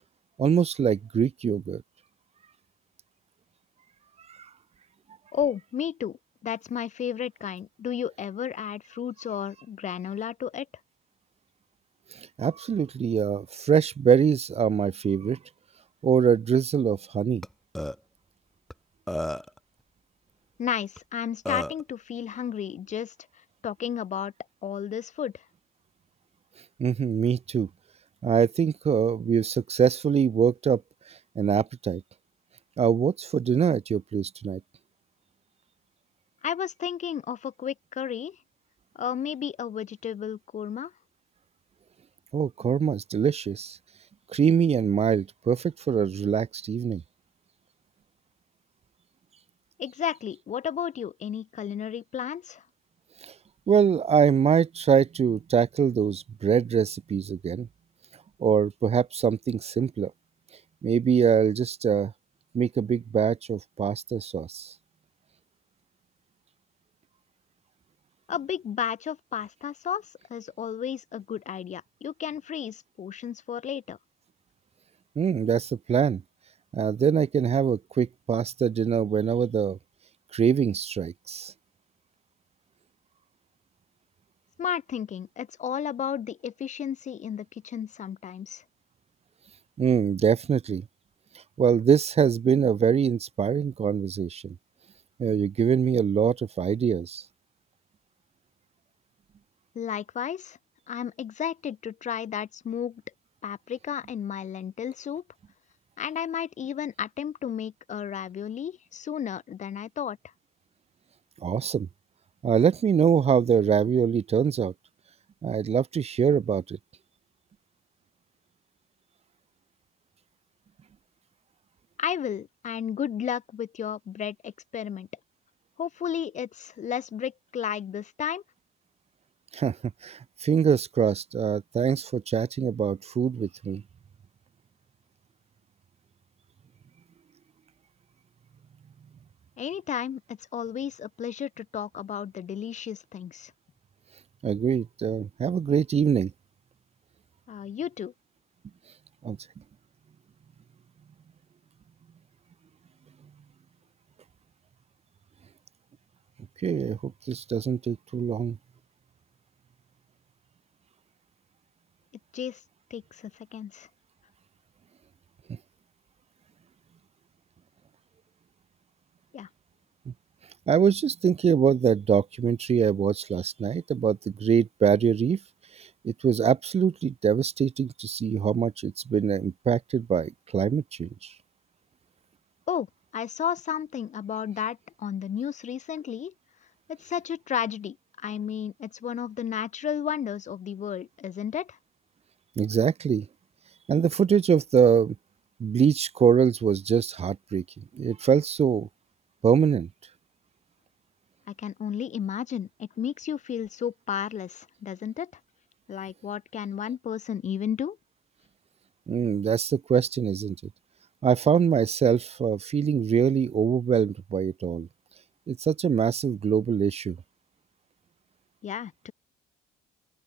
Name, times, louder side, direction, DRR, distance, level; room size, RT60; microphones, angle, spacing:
voice 1, 0.4-1.8 12.1-15.4 16.0-17.4 26.8-27.7 28.2-30.8 31.1-32.0 32.8-34.6 42.3-43.8 44.3-47.0 53.2-53.3 53.7-57.7 58.4-60.1 60.8-62.1 62.5-64.7 75.1-76.2 76.7-79.8 80.3-81.5 89.8-90.8 91.6-94.5 95.2-97.2 111.4-111.9 112.4-114.7 115.4-116.8 129.5-129.8 130.0-133.8 144.4-146.3 149.2-149.4 156.6-158.6 170.1-170.2 170.7-175.4 175.8-181.3 192.6-193.2 193.9-195.1 195.6-197.6 197.9-198.9 199.4-199.9 209.1-210.5 211.2-214.9 215.5-217.2, right 7 dB, 40° right, 1.4 m, -24 dB
voice 2, 5.3-10.7 20.6-23.1 23.6-24.3 24.6-25.4 36.4-38.4 38.9-40.9 49.8-52.6 68.3-74.0 84.6-88.6 99.7-100.6 100.9-103.0 103.4-105.2 106.0-110.2 122.0-125.1 125.8-128.4 139.6-143.5 147.5-148.1 162.3-162.6 162.9-163.9 169.3-169.5 182.7-182.9 183.1-186.3 186.9-191.8 201.5-205.3 205.9-208.0 218.6-219.1, left 8 dB, 45° left, 1.6 m, -33 dB
Burping eructation, 17.4-17.5 17.8-18.0 18.7-18.8 19.1-19.6 21.0-21.1 21.5-21.8, equal, ahead, 0.5 m, -31 dB
open air
cardioid pair, 110°, 17 cm